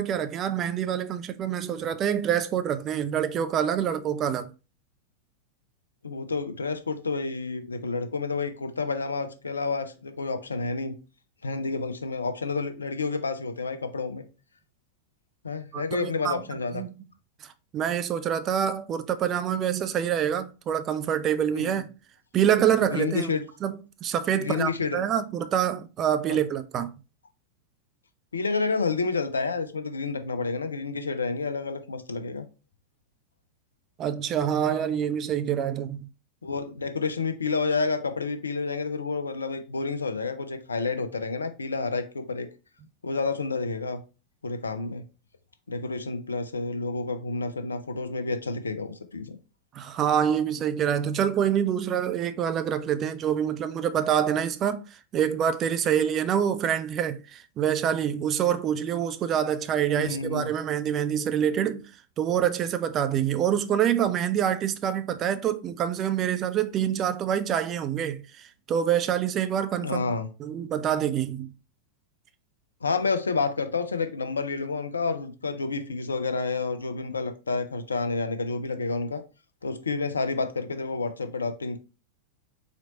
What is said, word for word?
क्या रखें यार, मेहंदी वाले फंक्शन में मैं सोच रहा था एक ड्रेस कोड रख दें, लड़कियों का अलग लड़कों का अलग। वो तो ड्रेस कोड तो भाई देखो, लड़कों में तो भाई कुर्ता पजामा, उसके अलावा तो कोई ऑप्शन है नहीं। मेहंदी के फंक्शन में ऑप्शन है तो लड़कियों के पास ही होते हैं भाई, कपड़ों में। है, हाँ, है तो कोई एक अपने पास काम ऑप्शन करते ज्यादा? हैं, मैं ये सोच रहा था कुर्ता पजामा भी ऐसा सही रहेगा, थोड़ा कंफर्टेबल भी है। पीला कलर रख ग्रीन लेते की हैं, शेड, मतलब सफेद ग्रीन की पजामा शेड। रहेगा, कुर्ता अ, पीले कलर का। पीले कलर का हल्दी में चलता है यार, इसमें तो ग्रीन रखना पड़ेगा ना, ग्रीन की शेड रहेंगे अलग अलग, मस्त लगेगा। अच्छा हाँ यार, ये भी सही कह रहा है तो। वो डेकोरेशन भी पीला हो जाएगा, कपड़े भी पीले हो जाएंगे, तो फिर वो मतलब एक बोरिंग सा हो जाएगा, कुछ एक हाईलाइट होते रहेंगे ना, पीला हरा एक के ऊपर एक, वो ज्यादा सुंदर दिखेगा पूरे काम में। डेकोरेशन प्लस लोगों का घूमना फिरना, फोटोज में भी अच्छा दिखेगा वो सब चीजें। हाँ ये भी सही कह रहा है, तो चल कोई नहीं, दूसरा एक अलग रख लेते हैं, जो भी मतलब मुझे बता देना इसका। एक बार तेरी सहेली है ना, वो फ्रेंड है वैशाली, उससे और पूछ लियो, वो उसको ज्यादा अच्छा आइडिया है इसके बारे में, हम्म। मेहंदी मेहंदी से रिलेटेड। तो वो और अच्छे से बता देगी, और उसको ना एक मेहंदी आर्टिस्ट का भी पता है, तो कम से कम मेरे हिसाब से तीन चार तो भाई चाहिए होंगे। तो वैशाली से एक बार हाँ कंफर्म बता देगी। हाँ, मैं उससे बात करता हूँ, उससे एक नंबर ले लूंगा उनका, और उसका जो भी फीस वगैरह है और जो भी उनका लगता है खर्चा आने जाने का जो भी लगेगा उनका, तो उसकी मैं सारी बात करके तेरे को व्हाट्सएप पे ड्राफ्टिंग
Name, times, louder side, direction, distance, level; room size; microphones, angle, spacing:
voice 1, 0.0-4.5 15.7-16.4 16.7-16.9 17.4-17.5 17.7-21.9 22.3-23.3 23.6-26.9 34.0-36.1 49.7-54.8 55.1-61.8 62.2-70.1 70.4-71.5, right 9 dB, 30° right, 0.4 m, -26 dB
voice 2, 6.0-11.0 11.4-14.3 15.4-16.8 21.6-21.8 22.6-23.4 24.3-25.0 26.3-26.4 28.3-32.5 36.4-42.5 43.0-44.0 44.4-45.0 45.7-49.4 60.0-60.5 69.8-70.3 72.8-79.2 79.6-81.8, left 4 dB, 75° left, 0.5 m, -29 dB
4.1 x 3.0 x 2.8 m
figure-of-eight pair, 90°, 0 cm